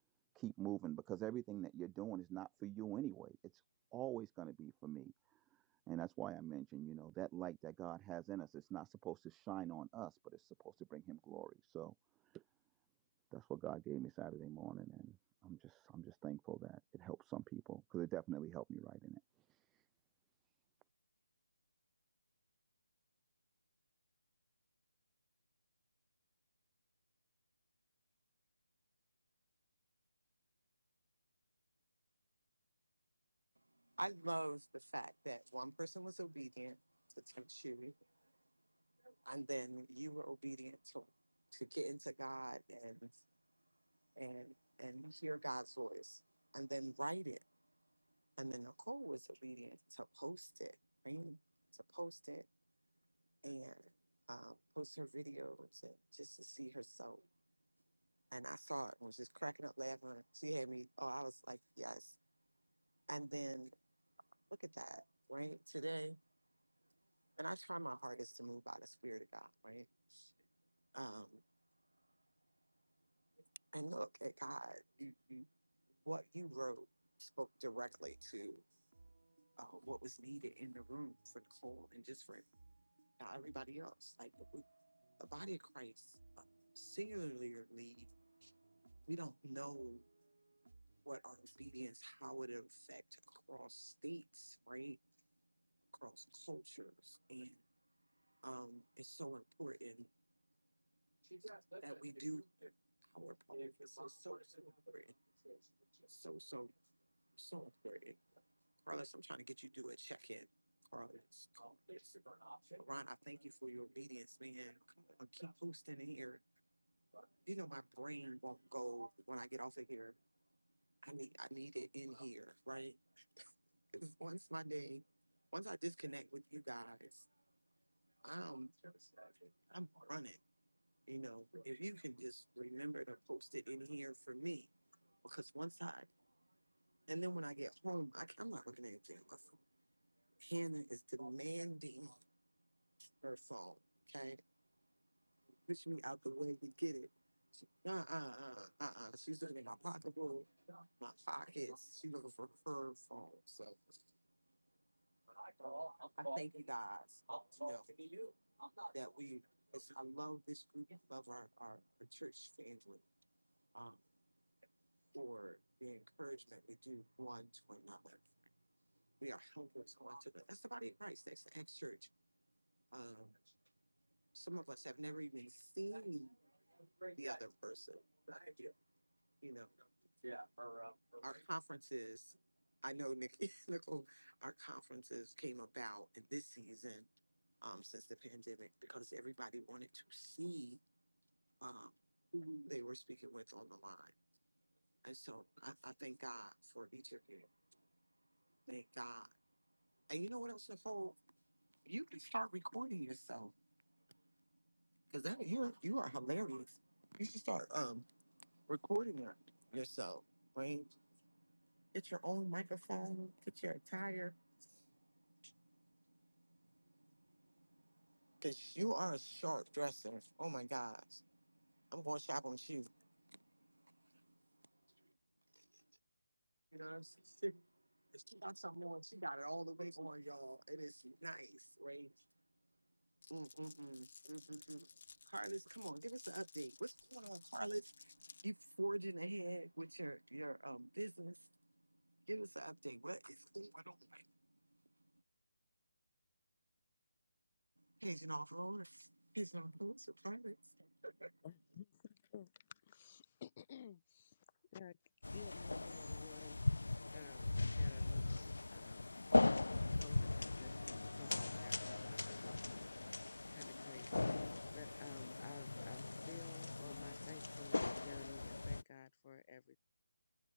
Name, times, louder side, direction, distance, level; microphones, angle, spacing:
voice 1, 0.4-3.4 3.9-5.4 5.9-11.9 12.3-12.4 13.3-15.2 15.4-19.2, right 16 dB, 15° right, 0.4 m, -46 dB
voice 2, 34.0-36.8 37.3-37.9 39.0-41.1 41.5-43.1 44.2-46.2 46.5-47.4 48.4-50.8 51.0-51.4 51.9-52.5 53.4-53.8 54.3-57.2 58.3-62.1 63.1-63.7 64.6-65.0 65.3-66.2 67.4-69.9 70.1-70.3 70.9-71.4 73.7-75.5 76.1-76.9 77.2-78.6 79.6-82.4 83.2-84.6 85.2-86.1 86.8-88.1 88.4-88.5 89.1-90.0 91.1-93.0 93.3-95.0 96.0-97.6 98.4-100.1 101.3-102.7 103.1-105.1 105.4-105.6 106.1-106.7 107.4-108.2 108.9-110.5 110.9-114.8 115.2-116.4 117.1-120.1 121.0-123.0 123.4-123.5 123.9-125.0 125.5-127.2 128.2-130.4 131.1-134.7 135.2-136.1 137.1-139.4 140.4-142.2 143.0-143.8 144.1-144.4 145.7-147.1 147.5-154.0 155.3-158.3 158.6-159.4 159.7-161.8 162.1-163.0 163.7-164.0 165.1-168.2 169.2-172.0 172.9-173.3 174.3-176.4 177.0-178.0 178.3-178.7 179.4-179.7 180.2-182.3 182.8-187.0 187.6-190.8 191.6-191.9 192.3-194.1 195.0-197.5 198.7-199.3 200.1-201.1 201.9-203.5 205.1-206.8 207.1-208.1 208.5-209.3 209.7-210.2 210.6-210.9 211.9-214.4 215.4-215.5 217.6-217.7 218.4-221.2 221.9-222.9 223.3-223.4 226.7-227.6 228.1-232.1 233.3-234.9 235.3-238.1 238.4-241.4 242.3-244.2 248.0-249.1 249.3-251.3, right 1 dB, 90° right, 0.7 m, -47 dB
sound 1, 77.9-84.0 84.3-85.8 86.1-87.4 87.9-89.2 89.7-91.9, right 3 dB, 75° right, 5.6 m, -66 dB
Glass, 233.2-238.5, left 5 dB, 60° left, 2.5 m, -60 dB
voice 3, 251.4-254.4 254.7-255.0 255.3-256.8 257.1-259.2 259.9-264.2 264.7-269.8, left 9 dB, 35° left, 1.2 m, -56 dB
sound 2, 255.2-268.8, left 2 dB, 75° left, 1.0 m, -39 dB
figure-of-eight pair, 150°, 0 cm